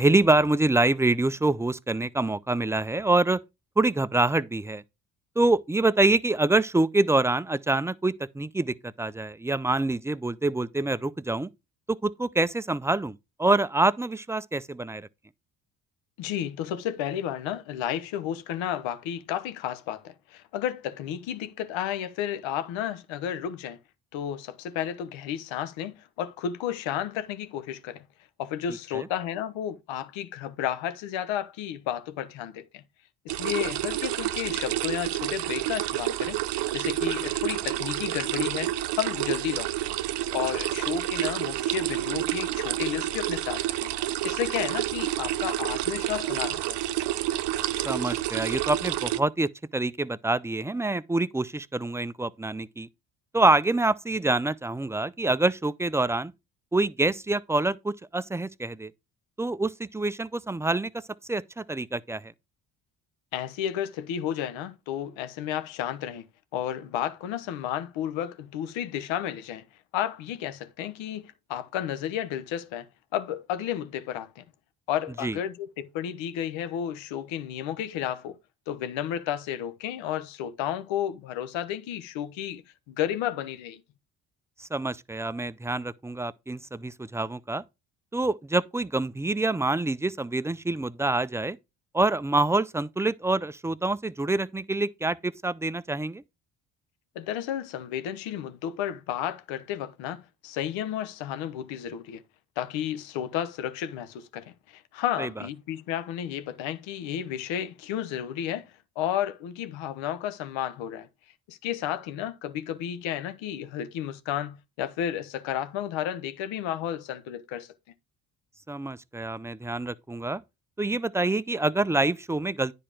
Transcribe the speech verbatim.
पहली बार मुझे live radio show host करने का मौका मिला है और थोड़ी घबराहट भी है। तो ये बताइए कि अगर शो के दौरान अचानक कोई तकनीकी दिक्कत आ जाए या मान लीजिए बोलते-बोलते मैं रुक जाऊं, तो खुद को कैसे संभालूं और आत्मविश्वास कैसे बनाए रखें? जी, तो सबसे पहली बार ना लाइव शो होस्ट करना वाक़ई काफ़ी ख़ास बात है। अगर तकनीकी दिक्कत आए या फिर आप ना अगर रुक जाएँ, तो सबसे पहले तो गहरी साँस लें और खुद को शांत रखने की कोशिश करें। और फिर जो ठीक है। श्रोता है ना, वो आपकी घबराहट से ज़्यादा आपकी बातों पर ध्यान देते हैं। इसलिए हल्के-फुल्के शब्दों या छोटे ब्रेक का इस्तेमाल करें, जैसे कि थोड़ी तकनीकी गड़बड़ी है, हम जल्दी लौटते हैं। और शो के ना मुख्य बिंदुओं की एक छोटी लिस्ट भी अपने साथ रखें। इससे क्या है ना कि आपका आत्मविश्वास बना रहता है। समझ गया। ये तो आपने बहुत ही अच्छे तरीके बता दिए हैं, मैं पूरी कोशिश करूँगा इनको अपनाने की। तो आगे मैं आपसे ये जानना चाहूँगा कि अगर शो के दौरान कोई गेस्ट या कॉलर कुछ असहज कह दे, तो उस सिचुएशन को सँभालने का सबसे अच्छा तरीका क्या है? ऐसी अगर स्थिति हो जाए ना, तो ऐसे में आप शांत रहें और बात को ना सम्मान पूर्वक दूसरी दिशा में ले जाएं। आप ये कह सकते हैं कि आपका नज़रिया दिलचस्प है, अब अगले मुद्दे पर आते हैं। और जी। अगर जो टिप्पणी दी गई है वो शो के नियमों के खिलाफ हो, तो विनम्रता से रोकें और श्रोताओं को भरोसा दें कि शो की गरिमा बनी रहेगी। समझ गया, मैं ध्यान रखूँगा आपके इन सभी सुझावों का। तो जब कोई गंभीर या मान लीजिए संवेदनशील मुद्दा आ जाए और माहौल संतुलित और श्रोताओं से जुड़े रखने के लिए क्या टिप्स आप देना चाहेंगे? दरअसल संवेदनशील मुद्दों पर बात करते वक्त ना संयम और सहानुभूति जरूरी है, ताकि श्रोता सुरक्षित महसूस करें। हाँ, सही बात। बीच बीच में आप उन्हें ये बताएं कि ये विषय क्यों जरूरी है और उनकी भावनाओं का सम्मान हो रहा है। इसके साथ ही ना कभी कभी क्या है ना कि हल्की मुस्कान या फिर सकारात्मक उदाहरण देकर भी माहौल संतुलित कर सकते हैं। समझ गया, मैं ध्यान रखूँगा। तो ये बताइए कि अगर लाइव शो में गल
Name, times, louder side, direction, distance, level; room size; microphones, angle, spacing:
voice 1, 0.0-3.4 3.8-4.8 5.4-11.5 11.9-15.1 28.9-29.1 47.8-52.9 53.3-56.3 56.7-58.9 59.4-61.0 61.3-62.3 75.2-75.4 84.6-87.6 88.1-91.6 91.9-96.2 105.2-105.3 118.7-120.4 120.8-122.7, right 2 dB, 5° right, 0.4 m, -26 dB
voice 2, 16.2-23.8 24.1-28.1 28.4-32.8 33.2-36.4 36.7-40.0 40.3-43.9 44.2-46.8 63.3-66.3 66.5-69.6 69.9-72.9 73.1-74.4 74.9-78.4 78.7-83.8 97.1-102.2 102.6-111.1 111.5-117.7, left 10 dB, 75° left, 1.1 m, -32 dB
sound 1, 33.3-49.2, right 13 dB, 65° right, 0.7 m, -29 dB
10.0 x 4.4 x 5.0 m
supercardioid pair, 60°, 46 cm